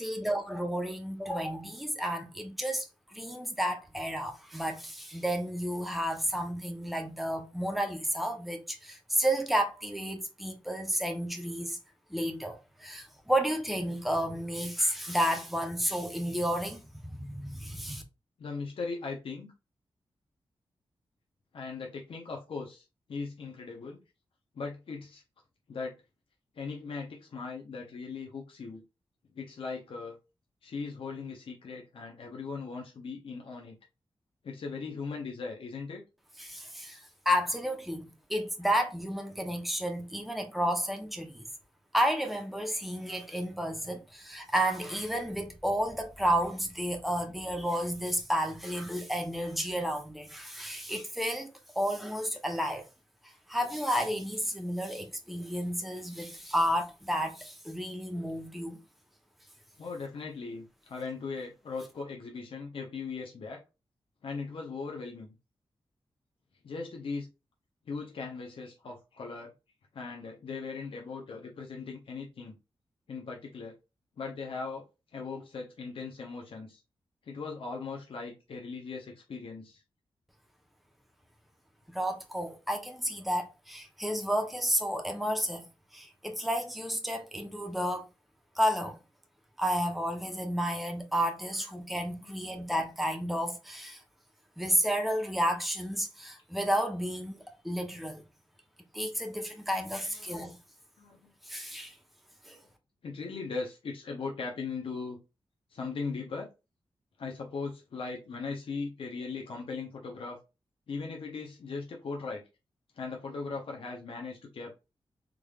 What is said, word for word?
say the roaring twenties, and it just screams that era. But then you have something like the Mona Lisa, which still captivates people centuries later. What do you think uh, makes that one so enduring? The mystery, I think, and the technique, of course, is incredible, but it's that enigmatic smile that really hooks you. It's like uh, she is holding a secret and everyone wants to be in on it. It's a very human desire, isn't it? Absolutely. It's that human connection even across centuries. I remember seeing it in person, and even with all the crowds, there, uh, there was this palpable energy around it. It felt almost alive. Have you had any similar experiences with art that really moved you? Oh, definitely. I went to a Rothko exhibition a few years back and it was overwhelming. Just these huge canvases of color, and they weren't about uh, representing anything in particular, but they have evoked such intense emotions. It was almost like a religious experience. Rothko, I can see that. His work is so immersive. It's like you step into the color. I have always admired artists who can create that kind of visceral reactions without being literal. It takes a different kind of skill. It really does. It's about tapping into something deeper. I suppose, like when I see a really compelling photograph, even if it is just a portrait, and the photographer has managed to cap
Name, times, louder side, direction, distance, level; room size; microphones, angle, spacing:
voice 1, 0.0-11.8 12.1-18.0 36.4-38.0 38.3-41.4 41.9-52.8 53.5-58.8 81.9-85.7 85.9-88.0 88.5-89.0 89.6-94.0 94.6-98.2 98.9-100.6 101.4-101.9 102.5-102.6, equal, ahead, 0.8 m, -31 dB
voice 2, 18.4-19.5 21.5-22.8 23.1-24.0 24.6-25.2 25.7-25.9 26.6-28.8 29.3-30.1 30.6-33.8 34.4-36.0 59.8-63.6 64.2-65.3 66.6-67.3 67.9-69.5 69.9-72.6 73.1-73.7 74.2-74.8 75.1-76.8 77.3-79.8 92.2-92.6 100.2-100.3 101.0-101.3 103.0-105.2 105.7-106.5 107.2-110.4 110.9-112.4 113.0-114.7, left 4 dB, 75° left, 0.8 m, -39 dB
3.7 x 3.2 x 2.3 m
wide cardioid pair, 105°, 9 cm